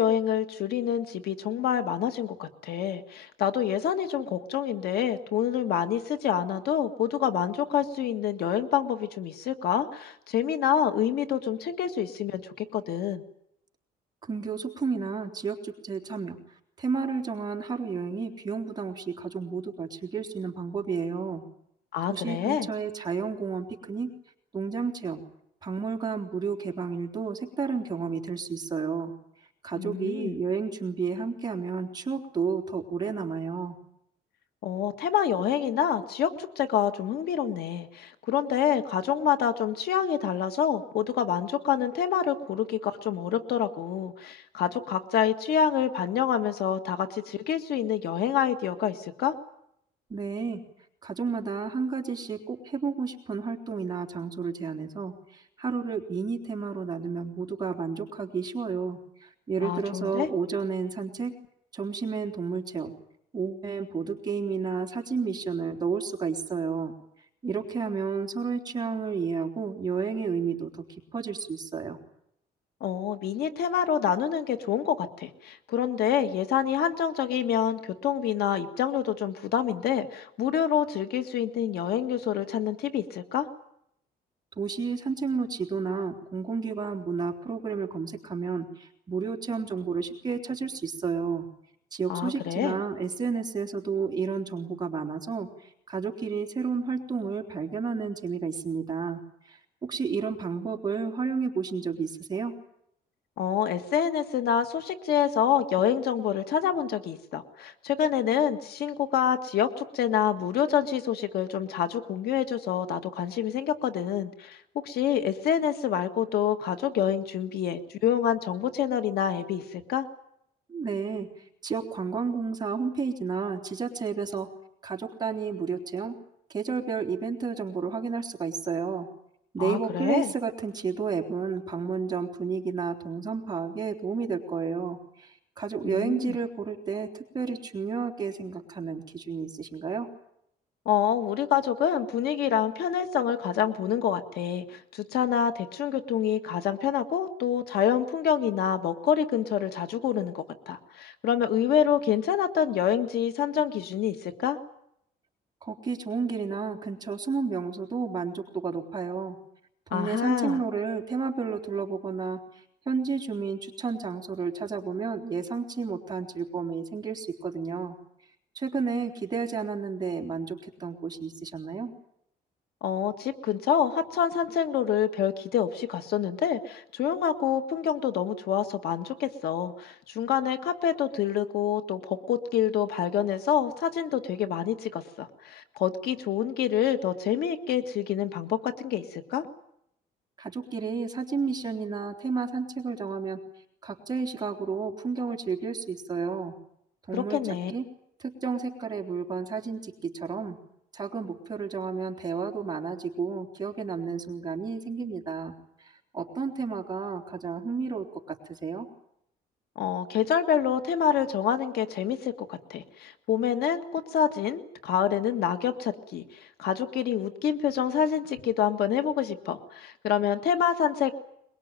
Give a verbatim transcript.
여행을 줄이는 집이 정말 많아진 것 같아. 나도 예산이 좀 걱정인데 돈을 많이 쓰지 않아도 모두가 만족할 수 있는 여행 방법이 좀 있을까? 재미나 의미도 좀 챙길 수 있으면 좋겠거든. 근교 소풍이나 지역 축제에 참여, 테마를 정한 하루 여행이 비용 부담 없이 가족 모두가 즐길 수 있는 방법이에요. 아, 도시 그래? 근처의 자연공원 피크닉, 농장 체험, 박물관 무료 개방일도 색다른 경험이 될 수 있어요. 가족이 음, 여행 준비에 함께하면 추억도 더 오래 남아요. 어, 테마 여행이나 지역 축제가 좀 흥미롭네. 그런데 가족마다 좀 취향이 달라서 모두가 만족하는 테마를 고르기가 좀 어렵더라고. 가족 각자의 취향을 반영하면서 다 같이 즐길 수 있는 여행 아이디어가 있을까? 네, 가족마다 한 가지씩 꼭 해보고 싶은 활동이나 장소를 제안해서 하루를 미니 테마로 나누면 모두가 만족하기 쉬워요. 예를 아, 들어서 좋은데? 오전엔 산책, 점심엔 동물 체험, 오후엔 보드게임이나 사진 미션을 넣을 수가 있어요. 이렇게 하면 서로의 취향을 이해하고 여행의 의미도 더 깊어질 수 있어요. 어, 미니 테마로 나누는 게 좋은 것 같아. 그런데 예산이 한정적이면 교통비나 입장료도 좀 부담인데, 무료로 즐길 수 있는 여행 요소를 찾는 팁이 있을까? 도시 산책로 지도나 공공기관 문화 프로그램을 검색하면 무료 체험 정보를 쉽게 찾을 수 있어요. 지역 아, 그래? 소식지나 에스엔에스에서도 이런 정보가 많아서 가족끼리 새로운 활동을 발견하는 재미가 있습니다. 혹시 이런 방법을 활용해 보신 적이 있으세요? 어, 에스엔에스나 소식지에서 여행 정보를 찾아본 적이 있어. 최근에는 친구가 지역 축제나 무료 전시 소식을 좀 자주 공유해줘서 나도 관심이 생겼거든. 혹시 에스엔에스 말고도 가족 여행 준비에 유용한 정보 채널이나 앱이 있을까? 네, 지역 관광공사 홈페이지나 지자체 앱에서 가족 단위 무료 체험, 계절별 이벤트 정보를 확인할 수가 있어요. 아, 네이버 그래? 플레이스 같은 지도 앱은 방문 전 분위기나 동선 파악에 도움이 될 거예요. 가족 음. 여행지를 고를 때 특별히 중요하게 생각하는 기준이 있으신가요? 어, 우리 가족은 분위기랑 편의성을 가장 보는 것 같아. 주차나 대중교통이 가장 편하고 또 자연 풍경이나 먹거리 근처를 자주 고르는 것 같아. 그러면 의외로 괜찮았던 여행지 선정 기준이 있을까? 걷기 좋은 길이나 근처 숨은 명소도 만족도가 높아요. 동네 아하, 산책로를 테마별로 둘러보거나 현지 주민 추천 장소를 찾아보면 예상치 못한 즐거움이 생길 수 있거든요. 최근에 기대하지 않았는데 만족했던 곳이 있으셨나요? 어, 집 근처 하천 산책로를 별 기대 없이 갔었는데 조용하고 풍경도 너무 좋아서 만족했어. 중간에 카페도 들르고 또 벚꽃길도 발견해서 사진도 되게 많이 찍었어. 걷기 좋은 길을 더 재미있게 즐기는 방법 같은 게 있을까? 가족끼리 사진 미션이나 테마 산책을 정하면 각자의 시각으로 풍경을 즐길 수 있어요. 동물 그렇겠네. 찾기, 특정 색깔의 물건 사진 찍기처럼 작은 목표를 정하면 대화도 많아지고 기억에 남는 순간이 생깁니다. 어떤 테마가 가장 흥미로울 것 같으세요? 어, 계절별로 테마를 정하는 게 재밌을 것 같아. 봄에는 꽃사진, 가을에는 낙엽 찾기, 가족끼리 웃긴 표정 사진 찍기도 한번 해보고 싶어. 그러면 테마 산책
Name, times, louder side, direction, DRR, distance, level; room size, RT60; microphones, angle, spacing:
voice 1, 0.0-13.2 21.9-22.7 29.8-30.4 34.6-49.3 59.6-60.3 72.8-83.5 92.1-92.8 103.4-114.6 114.8-120.1 129.6-130.3 135.8-136.3 140.9-154.6 159.9-160.6 172.8-189.5 197.1-197.7 209.8-216.2 216.6-221.1, left 9 dB, 75° left, 9 dB, 1.9 m, -27 dB
voice 2, 14.3-16.4 16.8-21.4 22.1-24.1 24.5-25.2 25.6-29.1 29.6-33.8 50.1-50.7 51.0-61.4 61.7-62.9 63.3-66.9 67.4-70.8 71.1-72.0 84.6-91.5 91.9-99.2 99.5-102.5 120.7-121.4 121.6-124.5 124.8-126.2 126.5-129.1 129.5-140.1 155.6-159.4 159.9-162.4 162.9-168.0 168.6-171.9 190.4-193.4 193.8-196.5 197.1-197.8 198.2-200.6 200.9-205.5 205.8-208.9, right 5 dB, 25° right, 2 dB, 3.5 m, -31 dB
22.5 x 22.5 x 9.0 m, 0.74 s
cardioid pair, 170°, 16 cm